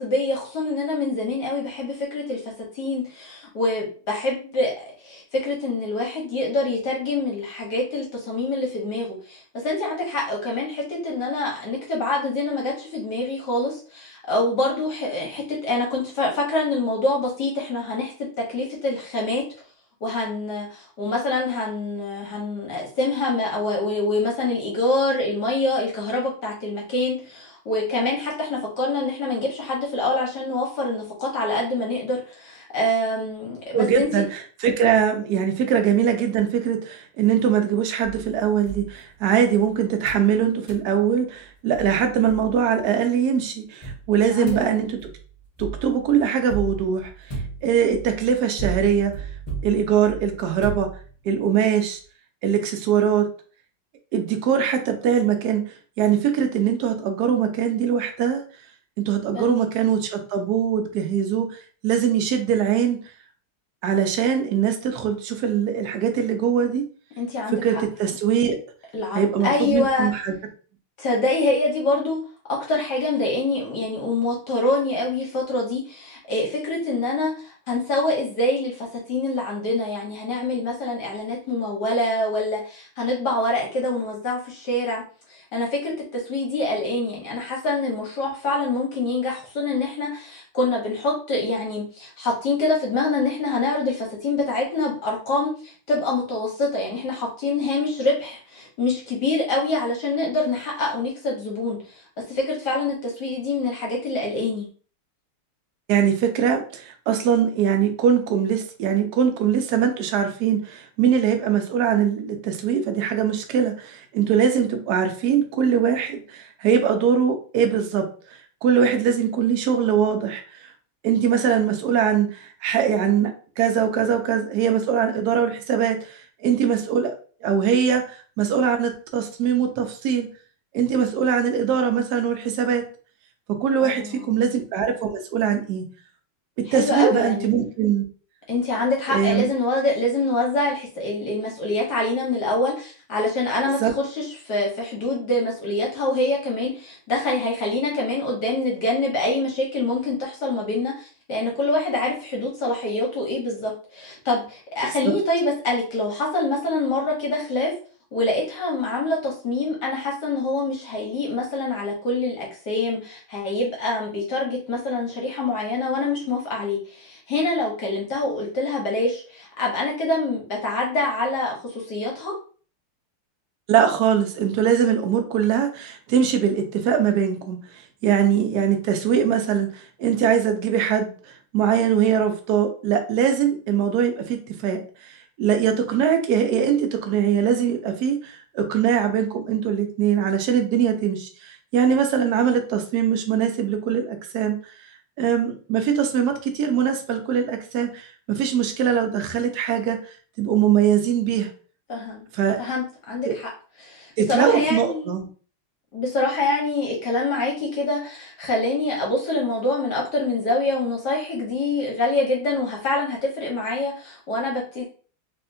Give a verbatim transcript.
بيّا، خصوصًا إن أنا من زمان أوي باحب فكرة الفساتين، وباحب فكرة إن الواحد يقدر يترجم الحاجات التصاميم اللي في دماغه، بس أنتِ عندِك حق، وكمان حتة إن أنا نكتب عقد دي أنا ما جاتش في دماغي خالص، وبرضه ح حتة أنا كنت ف فاكرة إن الموضوع بسيط، إحنا هنحسب تكلفة الخامات وهن ومثلًا هن هنقسمها م و و ومثلًا الإيجار، المَيّة، الكهربا بتاعة المكان. وكمان حتى إحنا فكّرنا إن إحنا ما نجيبش حد في الأول عشان نوفّر النفقات على قد ما نقدر، آمم، حلو بس أنتِ جدًا، فكرة يعني فكرة جميلة جدًا، فكرة إن أنتم ما تجيبوش حد في الأول دي، عادي ممكن تتحمّلوا أنتم في الأول ل لحد ما الموضوع على الأقل يمشي، ولازم بقى عندِك إن حق. أنتم تك تكتبوا كل حاجة بوضوح، آآ التكلفة الشهرية، الإيجار، الكهربا، القماش، الإكسسوارات، الديكور حتى بتاع المكان، يعني فكرة إن أنتم هتأجروا مكان دي لوحدها، أنتم هتأجروا فعلًا. مكان وتشطّبوه وتجهّزوه، لازم يشد العين علشان الناس تدخل تشوف ال الحاجات اللي جوّه دي، أنتِ عندِك فكرة حق فعلًا. التسويق العرض هيبقى مطلوب منكم أيوه. حاجات تصدقي هي دي برضه أكتر حاجة مضايقاني يعني وموتراني أوي الفترة دي، آآ فكرة إن أنا هنسوّق إزاي للفساتين اللي عندنا، يعني هنعمل مثلًا إعلانات ممولة والّا هنطبع ورق كده ونوزّعه في الشارع، أنا فكرة التسويق دي قلقاني، يعني أنا حاسة إن المشروع فعلًا ممكن ينجح، خصوصًا إن إحنا كنا بنحط يعني حاطين كده في دماغنا إن إحنا هنعرض الفساتين بتاعتنا بأرقام تبقى متوسطة، يعني إحنا حاطين هامش ربح مش كبير أوي علشان نقدر نحقق ونكسب زبون، بس فكرة فعلًا التسويق دي من الحاجات اللي قلقاني. يعني فكرة أصلًا يعني كونكم لس يعني كونكم لسه ما أنتوش عارفين مين اللي هيبقى مسؤول عن ال التسويق، فدي حاجة مشكلة، أنتم لازم تبقوا عارفين كل واحد هيبقى دوره إيه بالضبط، كل واحد لازم يكون ليه شغل واضح. أنتِ مثلًا مسؤولة عن ح عن كذا وكذا وكذا، هي مسؤولة عن الإدارة والحسابات، أنتِ مسؤولة أو هي مسؤولة عن التصميم والتفصيل، أنتِ مسؤولة عن الإدارة مثلًا والحسابات، فكل واحد آه. فيكم لازم يبقى عارف هو مسؤول عن إيه. حلو التسويق أوي، بقى أنتِ يعني ممكن أنتِ عندِك حق، آمم لازم نوز لازم نوزّع الحس ال المسؤوليات علينا من الأول، علشان أنا ما بالضبط، تخشش في في حدود مسؤولياتها، وهي كمان ده خ هيخلّينا كمان قدّام نتجنب أي مشاكل ممكن تحصل ما بيننا، لإن كل واحد عارف حدود صلاحياته إيه بالضبط. طب خلّيني بالضبط. طيب أسألِك، لو حصل مثلًا مرّة كده خلاف ولقيتها م عاملة تصميم أنا حاسة إن هو مش هيليق مثلًا على كل الأجسام، هيبقى بيتارجت مثلًا شريحة معيّنة وأنا مش موافقة عليه، هنا لو كلمتها وقُلت لها بلاش، أبقى أنا كده م باتعدّى على خصوصياتها؟ لأ خالص، أنتم لازم الأمور كلّها تمشي بالاتفاق ما بينكم، يعني يعني التسويق مثلًا أنتِ عايزة تجيبي حد معيّن وهي رافضاه، لأ لازم الموضوع يبقى فيه اتفاق، لا يا تقنعِك يا يا أنتِ تقنعيها، لازم يبقى في إقناع بينكم أنتم الاتنين علشان الدنيا تمشي، يعني مثلًا عملت تصميم مش مناسب لكل الأجسام، آمم، ما في تصميمات كتير مناسبة لكل الأجسام، ما فيش مشكلة لو دخّلت حاجة تبقوا مميزين بيها، فهمت، ف فهمت، عندِك ت حق. بصراحة تتلاقوا في يعني نقطة. بصراحة يعني الكلام معاكِ كده خلّاني أبُص للموضوع من أكتر من زاوية، ونصايحِك دي غالية جدًا وه فعلًا هتفرق معايا وأنا بابت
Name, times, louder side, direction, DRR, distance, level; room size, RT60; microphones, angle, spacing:
voice 1, 0.0-18.1 18.5-19.4 20.0-34.1 44.3-44.6 59.3-59.6 67.2-67.8 68.9-70.1 71.0-72.2 72.5-85.0 85.3-102.0 102.3-104.7 133.8-134.1 136.7-137.5 138.5-157.7 158.1-172.3 201.9-202.2 202.6-203.5 203.8-205.1 205.9-214.9, left 2 dB, 60° left, -1 dB, 1.2 m, -25 dB
voice 2, 33.7-45.1 45.6-47.1 47.6-49.3 49.6-50.9 51.2-52.0 52.4-53.3 54.1-55.7 56.0-58.4 59.0-63.0 63.8-66.8 67.5-68.6 69.1-70.3 105.9-118.1 118.6-120.7 121.0-127.1 127.4-130.3 130.7-132.8 133.6-135.9 136.7-138.0 139.1-139.5 143.8-143.9 155.0-155.1 173.7-177.6 178.0-181.1 181.5-194.6 195.2-200.0 200.4-201.5 202.3-202.6 203.3-203.4 204.2-205.3, right 8 dB, 80° right, 5 dB, 0.8 m, -22 dB
sound 1, 38.0-39.6 40.0-40.3 40.7-40.9 41.4-41.5 41.7-42.8 43.8-51.4, right 6 dB, 30° left, 0.6 m, -35 dB
3.3 x 2.7 x 2.6 m, 0.40 s
omnidirectional pair, 2.4 m